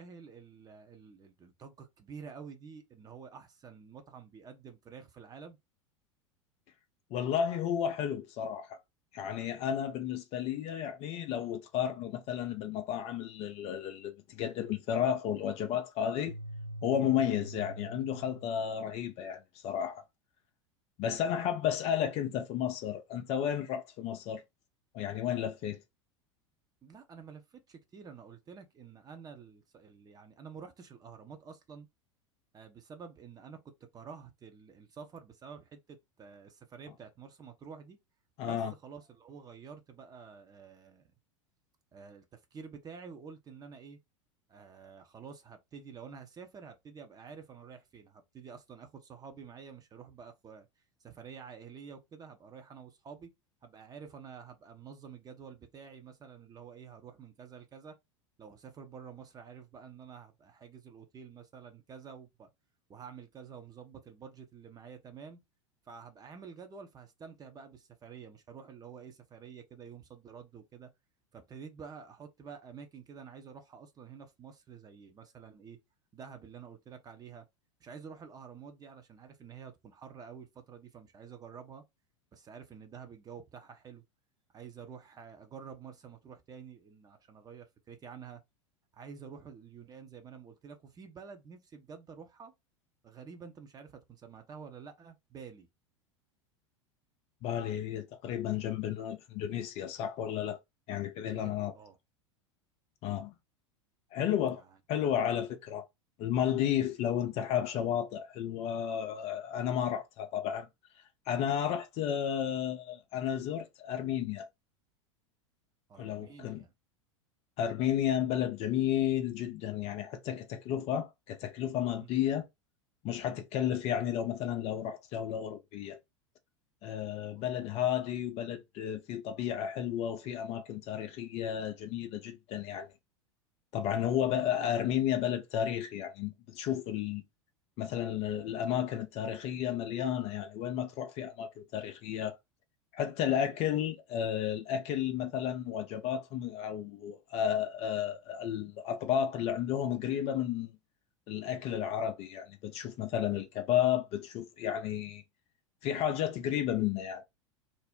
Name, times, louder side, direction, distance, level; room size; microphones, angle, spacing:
voice 1, 0.0-5.6 17.1-17.3 21.1-21.5 26.8-31.9 32.5-33.6 33.9-38.0 38.4-41.1 41.9-44.0 44.5-53.3 53.6-58.0 58.4-62.5 62.9-65.4 65.8-70.9 71.3-75.8 76.1-77.4 77.8-81.8 82.3-84.0 84.5-88.4 88.9-92.5 93.0-95.7 101.2-102.0 104.6-104.7 115.9-116.7 122.0-122.1 127.3-127.6 134.2-134.3 153.1-153.4, right 6 dB, 25° right, 0.7 m, -49 dB
voice 2, 7.1-8.8 9.1-16.3 16.8-20.0 21.0-24.4 24.9-25.8 38.4-38.7 97.4-100.6 100.9-101.7 103.0-103.3 104.1-104.6 104.9-105.8 106.2-110.7 111.3-114.5 116.0-116.6 117.6-122.4 123.0-126.0 126.8-132.9 133.7-137.2 137.8-142.4 142.9-150.8 151.3-155.2 155.8-157.2, left 10 dB, 40° left, 0.5 m, -32 dB
sound 1, 16.3-18.8, equal, 70° right, 1.4 m, -43 dB
2.6 x 2.0 x 3.5 m
figure-of-eight pair, 85°, 16 cm